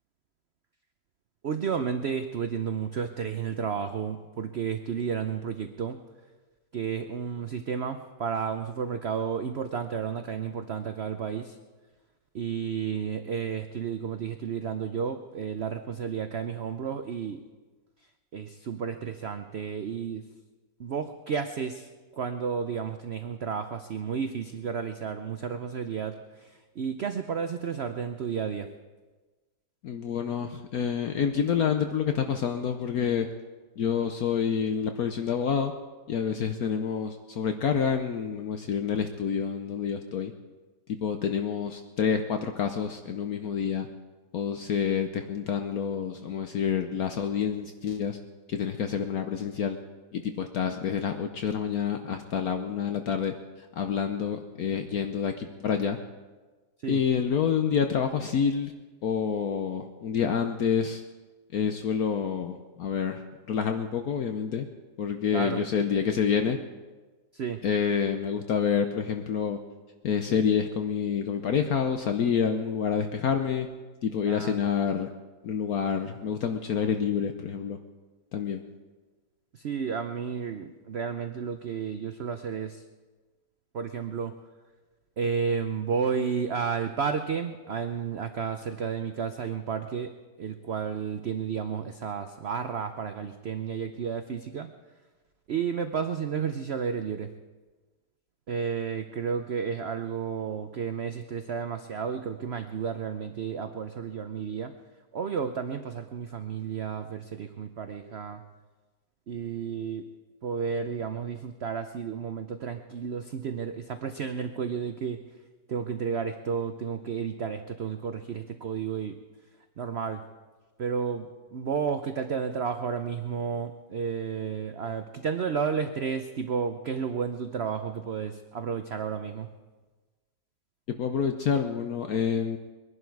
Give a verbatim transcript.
Últimamente estuve teniendo mucho estrés en el trabajo porque estoy liderando un proyecto que es un sistema para un supermercado importante, ¿verdad? Una cadena importante acá del país. Y eh, estoy, como te dije, estoy liderando yo, eh, la responsabilidad cae en mis hombros y es súper estresante. ¿Y vos qué haces cuando, digamos, tenés un trabajo así muy difícil que realizar, mucha responsabilidad? ¿Y qué haces para desestresarte en tu día a día? Bueno, eh, entiendo la por lo que está pasando porque yo soy en la profesión de abogado y a veces tenemos sobrecarga en, vamos a decir, en el estudio en donde yo estoy. Tipo, tenemos tres, cuatro casos en un mismo día o se te juntan los, vamos a decir, las audiencias que tienes que hacer de manera presencial y tipo estás desde las ocho de la mañana hasta la una de la tarde hablando, eh, yendo de aquí para allá. Sí. Y luego de un día de trabajo así o un día antes, eh, suelo, a ver, relajarme un poco, obviamente, porque yo Claro, sé el día que se viene. sí. Eh, me gusta ver, por ejemplo, eh, series con mi, con mi pareja o salir a algún lugar a despejarme, tipo ir a Ah, cenar en un lugar. Me gusta mucho el aire libre, por ejemplo, también. sí, a mí realmente lo que yo suelo hacer es, por ejemplo, eh, voy al parque, en- acá cerca de mi casa hay un parque, el cual tiene, digamos, esas barras para calistenia y actividad física, y me paso haciendo ejercicio al aire libre. Eh, creo que es algo que me desestresa demasiado y creo que me ayuda realmente a poder sobrellevar mi día. Obvio, también pasar con mi familia, ver series con mi pareja y poder, digamos, disfrutar así de un momento tranquilo sin tener esa presión en el cuello de que tengo que entregar esto, tengo que editar esto, tengo que corregir este código y normal. Pero vos, ¿qué tal te va el trabajo ahora mismo? Eh, ah, quitando de lado el estrés, tipo, ¿qué es lo bueno de tu trabajo que puedes aprovechar ahora mismo? Que puedo aprovechar, bueno,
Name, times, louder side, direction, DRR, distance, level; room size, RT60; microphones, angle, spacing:
voice 1, 1.4-6.0 6.7-11.6 12.3-17.4 18.3-20.2 20.8-26.1 26.8-28.7 56.8-57.0 65.3-65.6 67.3-67.6 74.2-74.6 79.5-82.8 83.7-84.3 85.2-90.1 90.4-94.7 95.5-97.3 98.5-104.7 105.1-108.4 109.3-110.0 110.4-115.2 115.7-119.1 119.8-120.2 120.8-129.5, right 6 dB, 60° right, 8 dB, 0.6 m, -32 dB
voice 2, 29.8-33.3 33.8-35.7 36.1-40.3 41.0-43.9 44.3-48.2 48.5-49.8 50.1-53.3 53.8-56.0 56.9-58.7 59.0-61.0 61.5-63.2 63.5-64.7 65.0-66.6 67.6-69.6 70.0-73.7 74.0-75.1 75.4-77.8 78.3-78.6 131.0-132.6, left 7 dB, 65° left, 6 dB, 1.1 m, -28 dB
22.0 x 11.0 x 4.7 m, 1.3 s
omnidirectional pair, 1.9 m